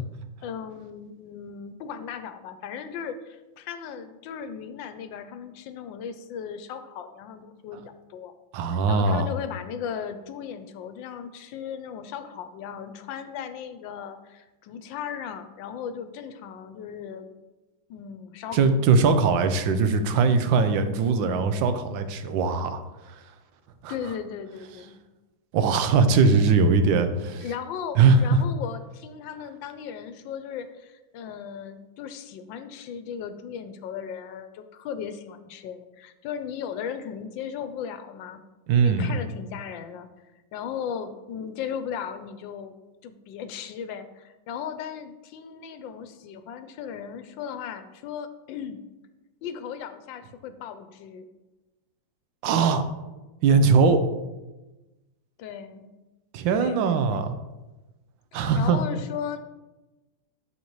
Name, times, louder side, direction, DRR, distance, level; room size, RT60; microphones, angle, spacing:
voice 1, 0.4-8.3 8.7-17.3 17.9-18.7 23.9-25.0 27.4-38.4 38.8-40.1 40.5-42.8 43.0-48.8 49.4-51.3 55.4-55.9 56.6-57.3 58.3-59.4, left 7 dB, 80° left, 10 dB, 1.3 m, -36 dB
voice 2, 8.5-9.3 18.5-22.8 23.8-23.9 25.5-27.4 28.0-28.2 38.7-39.2 52.4-52.8 53.4-54.0 56.3-57.3 58.3-59.0, right 4 dB, 80° right, 9 dB, 1.4 m, -21 dB
11.5 x 4.2 x 3.1 m, 1.1 s
omnidirectional pair, 2.1 m